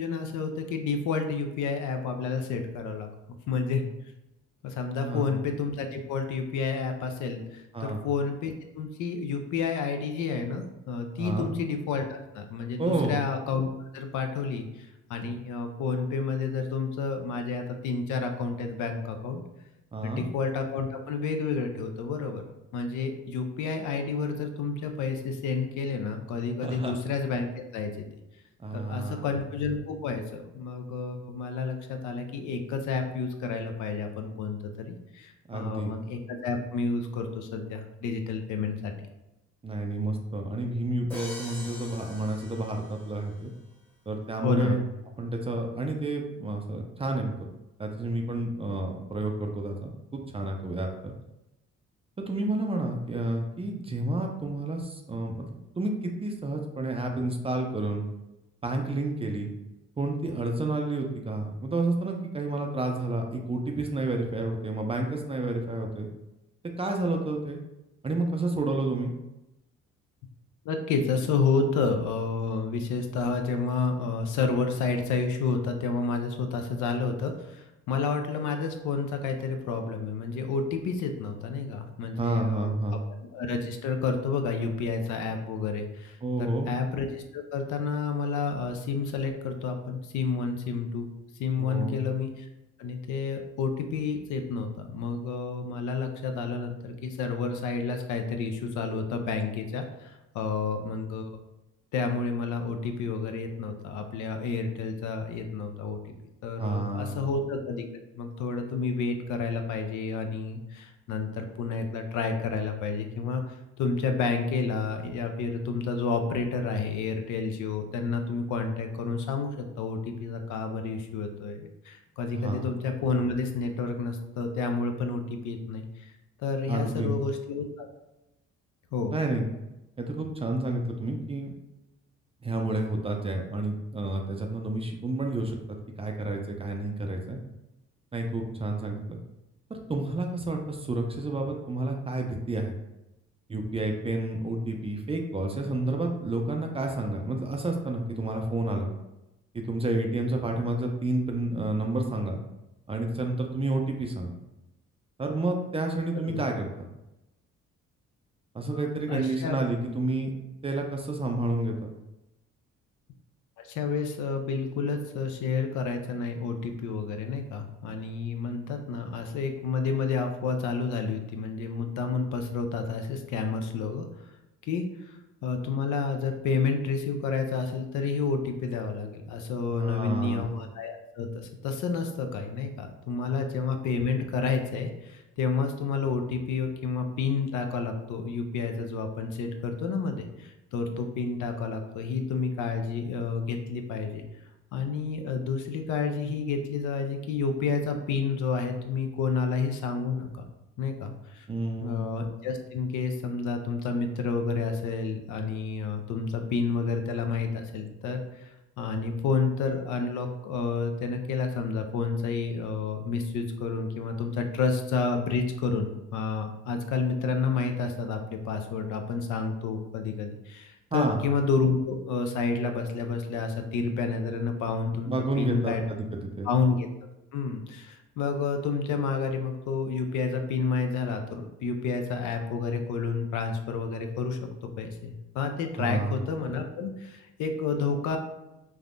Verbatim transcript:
Option असं होतं, की डिफॉल्ट यू-पी-आय ॲप आपल्याला सेट करावं लागतं. म्हणजे समजा हां, हां. फोनपे तुमचा डिफॉल्ट यू-पी-आय ॲप असेल, तर हां. फोनपेची तुमची यू-पी-आय आयडी जी आहे ना, अ, ती हां. तुमची डिफॉल्ट असणार. म्हणजे दुसऱ्या हो. अकाउंटवर जर पाठवली आणि अ, फोनपेमध्ये जर तुमचं माझे आता तीन चार अकाउंट आहेत बँक अकाउंट. हां. डिफॉल्ट अकाउंट आपण वेगवेगळं ठेवतो बरोबर. म्हणजे यू-पी-आय आयडीवर जर तुमचे पैसे सेंड केले ना, कधी-कधी दुसऱ्याच बँकेत जायचे ते. तर असं हां. कन्फ्युजन खूप व्हायचं. मग अ, मला लक्षात आलं, की एकच ॲप यूज करायला पाहिजे आपण कोणतं तरी. अ, अगदी. मग एकच ॲप मी यूज करतो सध्या डिजिटल पेमेंटसाठी. नाही, नाही. मस्त आणि भीम यू-पी-आय तर म्हणजे तर भा म्हणायचं तर भारतातलं आहे ते. तर हो त्यामुळे ना. आपण त्याचं आणि ते असं छान आहे तो. त्याचे मी पण अ, प्रयोग करतो त्याचा. खूप छान आहे तो ॲप तर. तर तुम्ही मला म्हणा, की अ, की जेव्हा तुम्हाला स अ, मतलब तुम्ही किती सहजपणे ॲप इन्स्टॉल करून बँक लिंक केली. कोणती अडचण आली होती का? मग तर असं असतं ना, की काही मला त्रास झाला. एक ओ-टी-पीच नाही व्हेरिफाय होते. मग बँकच नाही व्हेरिफाय होते. ते काय झालं होतं ते? आणि मग कसं सोडवलं तुम्ही? नक्कीच असं होतं. अ, विशेषतः जेव्हा अ, सर्व्हर साइडचा इश्यू होता, तेव्हा माझ्यासोबत असं झालं होतं. मला वाटलं माझ्याच फोनचा काहीतरी प्रॉब्लेम आहे. म्हणजे ओ-टी-पीच येत नव्हता नाही का. म्हणजे हां, अ, हां, हां. आपण रजिस्टर करतो बघा यू-पी-आयचा ॲप वगैरे. हो, तर हो. ॲप रजिस्टर करताना मला अ, सिम सिलेक्ट करतो आपण SIM one, SIM to. SIM one हो. केलं मी आणि ते ओ-टी-पीच येत नव्हता. मग अ, मला लक्षात आलं नंतर, की सर्व्हर साइडलाच काहीतरी इश्यू चालू होता बँकेच्या. अ, मग अ, त्यामुळे मला ओ-टी-पी वगैरे येत नव्हता. आपल्या एअरटेलचा येत नव्हता ओ-टी-पी. तर अ, असं हां. होतं कधी-कधी. मग थोडं तुम्ही वेट करायला पाहिजे आणि नंतर पुन्हा एकदा ट्राय करायला पाहिजे किंवा तुमच्या बँकेला या फिर तुमचा जो ऑपरेटर आहे एअरटेल, जिओ त्यांना तुम्ही कॉन्टॅक्ट करून सांगू शकता ओ-टी-पीचा का बरं इश्यू येतोय. कधी-कधी हां. तुमच्या फोनमध्येच नेटवर्क नसतं त्यामुळे पण ओ-टी-पी येत नाही. तर ह्या अगदी. सर्व गोष्टी होतात. हो. नाही, नाही. हे तर खूप छान सांगितलं तुम्ही, की ह्यामुळे होतात जे आहे आणि अ, त्याच्यातनं तुम्ही शिकून पण घेऊ शकतात, की काय करायचंय, काय नाही करायचंय. नाही, खूप छान सांगितलं. तर तुम्हाला कसं वाटतं सुरक्षेच्या बाबत तुम्हाला काय भीती आहे? UPI, pin, OTP, fake calls या संदर्भात लोकांना काय सांगाल? मतलब असं असतं ना, की तुम्हाला फोन आला, की तुमच्या ए-टी-एमच्या पाठीमागचा तीन पिन अ, नंबर सांगा आणि त्याच्यानंतर तुम्ही ओ-टी-पी सांगा. तर मग त्या क्षणी तुम्ही बरोबर. काय करता? असं काहीतरी अशा कंडिशन आली, की तुम्ही त्याला कसं सांभाळून घेतात? अशा वेळेस अ, बिलकुलच अ, शेअर करायचं नाही ओ-टी-पी वगैरे नाही का आणि म्हणतात ना, असं एक मध्ये-मध्ये अफवा चालू झाली होती म्हणजे मुद्दामून पसरवतात असे स्कॅमर्स लोकं, की अ, तुम्हाला जर पेमेंट रिसीव्ह करायचं असेल तरीही ओ-टी-पी द्यावा लागेल. असं नवीन हां. नियम आलाय असं-तसं. तसं नसतं काही नाही का. तुम्हाला जेव्हा पेमेंट करायचंय तेव्हाच तुम्हाला ओ-टी-पी किंवा पिन टाकावा लागतो. यू-पी-आयचा जो आपण सेट करतो ना मध्ये, तर तो पिन टाकावा लागतो. ही तुम्ही काळजी अ, घेतली पाहिजे. आणि अ, दुसरी काळजी ही घेतली पाहिजे, की यू-पी-आयचा पिन जो आहे तुम्ही कोणालाही सांगू नका, नाही का. हं, हं. अ, जस्ट इन केस समजा तुमचा मित्र वगैरे असेल आणि अ, तुमचा पिन वगैरे त्याला माहीत असेल तर आणि फोन तर अनलॉक अ, त्यानं केला समजा फोनचाही अ, मिसयूज करून किंवा तुमचा ट्रस्टचा ब्रीच करून अ, आजकाल मित्रांना माहीत असतात आपले पासवर्ड आपण सांगतो कधी-कधी. तर हां. किंवा दुरून तो अ, साईडला बसल्या-बसल्या असा तिरप्या नजरेनं पाहून तुमचा बघून पिन घेतात काय टाकतो कधी-कधी ते. पाहून घेतात. हं. मग अ, तुमच्या माघारी मग तो यू-पी-आयचा पिन माहीत झाला, तर यू-पी-आयचा ॲप वगैरे खोलून ट्रान्सफर वगैरे करू शकतो पैसे. हां, ते ट्रॅक हां. होतं म्हणा, पण एक अ, धोका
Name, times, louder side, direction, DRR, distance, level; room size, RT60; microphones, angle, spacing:
voice 1, 0.0-3.1 3.5-3.9 4.6-13.7 13.9-19.4 20.0-22.4 22.7-28.0 28.7-38.9 44.4-44.8 70.7-82.7 83.3-91.1 91.4-92.5 92.8-101.3 101.9-106.1 106.4-107.9 108.2-113.4 113.8-126.1 126.4-127.9 128.9-129.1 156.3-156.4 159.1-159.6 163.6-174.1 174.6-194.2 194.7-200.4 200.8-201.5 201.8-225.8 226.4-226.9 227.3-238.2, left 5 dB, 75° left, 5 dB, 0.5 m, -30 dB
voice 2, 5.0-5.3 7.7-8.0 11.2-11.5 12.8-13.2 19.9-20.3 26.6-26.9 28.6-29.3 35.5-35.9 39.6-43.5 44.1-44.8 45.2-47.3 47.8-51.1 52.2-55.5 55.8-58.0 58.6-59.5 60.0-66.1 66.8-67.6 68.0-69.1 82.2-83.0 86.2-86.7 91.6-92.0 106.6-107.3 122.3-122.6 126.7-127.1 129.1-129.5 130.0-131.5 132.4-137.4 138.1-139.2 139.7-142.7 143.5-148.9 149.5-152.4 152.9-154.3 155.2-156.9 158.5-160.3 160.6-161.9 179.7-180.5 201.5-202.1 220.9-221.2 225.1-226.5 235.8-236.1, right 2 dB, 20° right, 3 dB, 0.4 m, -30 dB
Crash cymbal, 41.1-43.3, left 1 dB, 5° left, 0.8 m, -43 dB
3.4 x 2.1 x 2.5 m, 0.92 s
cardioid pair, 90°, 30 cm